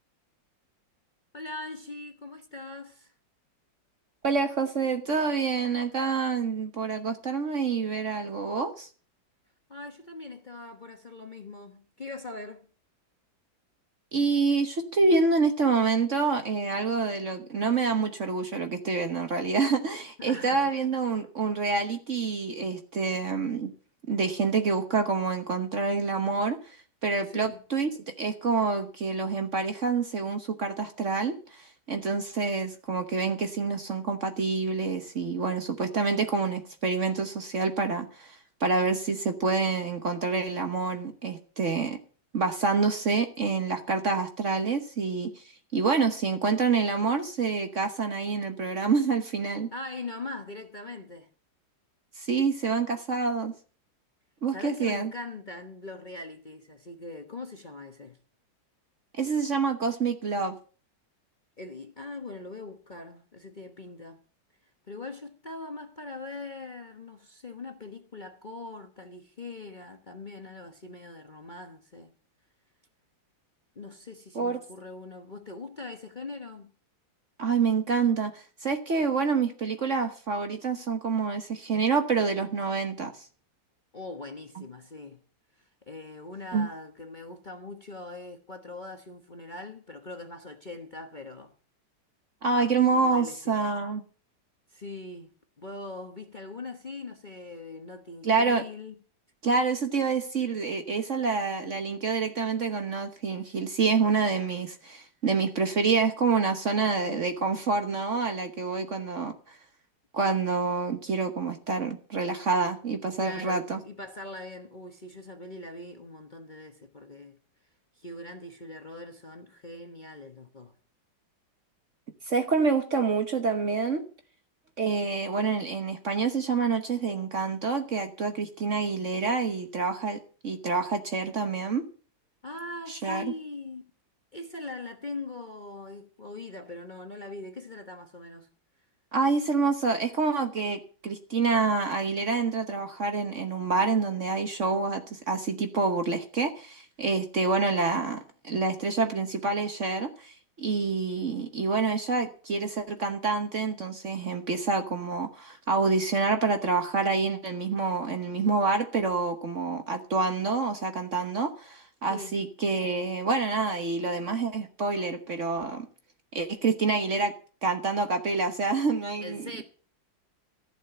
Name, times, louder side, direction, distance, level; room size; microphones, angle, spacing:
voice 1, 1.3-3.1 9.7-12.7 20.2-20.7 27.2-27.6 49.7-51.3 54.5-58.2 61.6-64.2 64.9-72.1 73.7-76.7 83.9-85.2 85.6-91.5 92.4-93.6 94.7-95.3 95.6-98.9 108.8-108.9 111.3-111.4 113.2-117.4 117.9-120.7 132.4-133.8 134.3-138.5 162.1-162.4 169.2-169.6, left 2 dB, 30° left, 1.1 m, -41 dB
voice 2, 4.2-8.9 14.1-23.7 24.1-26.8 27.0-27.9 28.2-42.0 42.3-45.4 45.7-49.7 52.2-53.5 54.4-55.1 59.2-60.6 74.3-74.6 77.4-83.1 86.5-86.7 92.4-94.0 98.2-98.6 99.4-109.3 110.1-113.8 122.3-124.1 124.8-130.2 130.4-131.8 132.9-133.3 139.1-165.9 166.3-167.3 167.6-169.6, right 4 dB, 45° right, 1.3 m, -27 dB
14.5 x 6.6 x 7.9 m
omnidirectional pair, 2.0 m